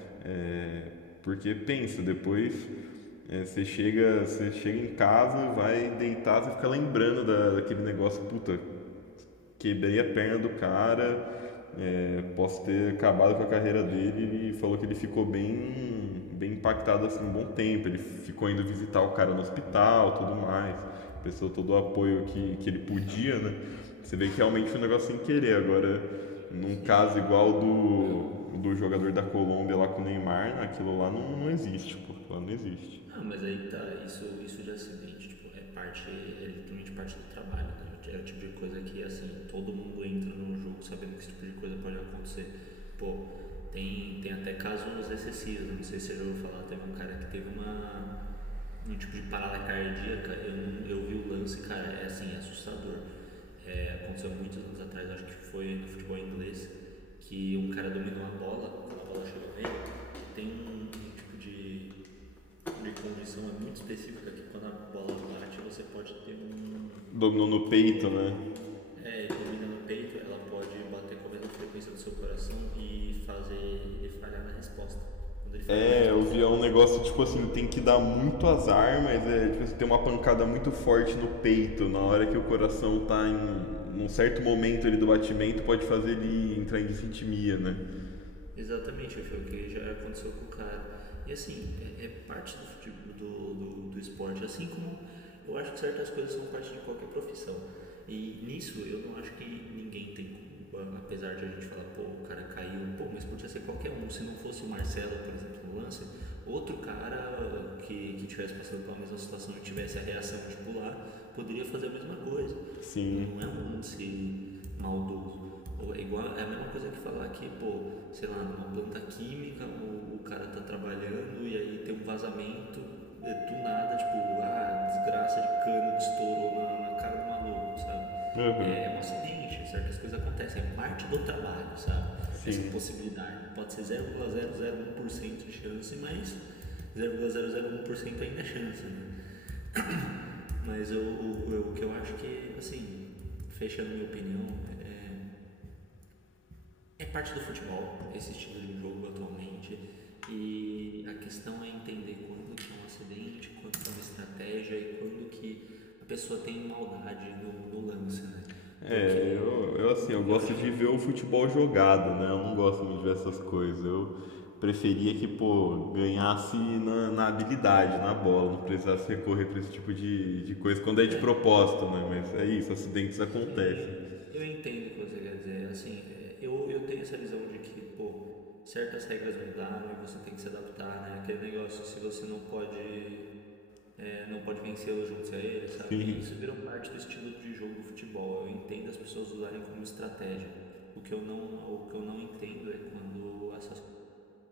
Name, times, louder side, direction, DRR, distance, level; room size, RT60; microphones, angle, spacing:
voice 1, 0.2-0.9 1.2-2.7 3.3-8.7 9.6-11.2 11.7-20.8 21.2-23.8 24.1-26.1 26.5-32.0 32.3-32.8 67.1-68.4 75.7-87.8 113.0-113.3 128.3-128.8 132.5-132.7 158.8-164.1 164.6-173.8 185.9-186.2, left 5 dB, 65° left, 10 dB, 0.4 m, -27 dB
voice 2, 26.7-27.1 28.0-28.1 33.1-56.7 57.2-61.9 62.7-67.1 67.9-68.2 69.0-75.0 75.4-76.2 77.3-77.6 88.5-143.1 143.5-145.3 147.0-159.5 160.0-160.7 168.9-169.0 171.0-171.3 172.1-172.3 173.5-178.3 178.7-183.3 184.0-190.5 191.0-193.8, right 1 dB, 45° right, 3 dB, 0.7 m, -39 dB
Barefeet Walking on Wooden Floor, 58.7-61.6 61.9-66.0 66.4-67.0 67.2-73.5, equal, 10° left, 0.6 m, -47 dB
sound 1, 72.1-91.3, equal, 35° left, 1.5 m, -40 dB
sound 2, 123.2-129.3, right 2 dB, 25° right, 1.1 m, -33 dB
13.5 x 8.1 x 2.6 m, 2.8 s
head